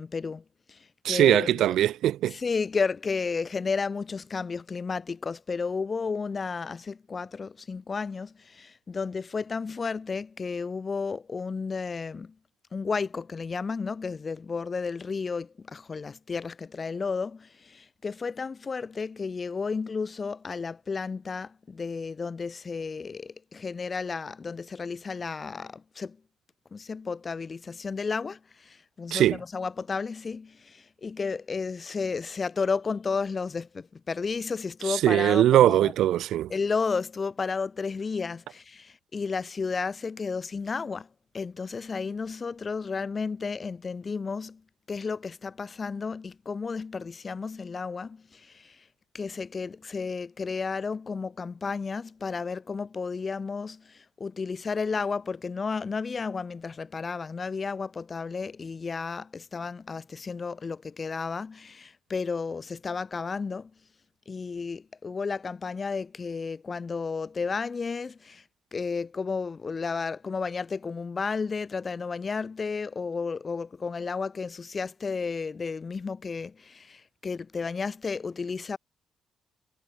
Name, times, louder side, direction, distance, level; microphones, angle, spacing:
voice 1, 0.0-1.7 2.3-12.3 12.7-26.2 26.7-35.9 36.5-41.1 41.3-44.6 44.9-48.8 49.1-63.7 64.3-68.4 68.7-78.8, left 5 dB, 35° left, 1.8 m, -32 dB
voice 2, 1.0-2.3 29.1-29.4 34.9-36.5, right 12 dB, 80° right, 0.4 m, -21 dB
cardioid pair, 90°, 0 cm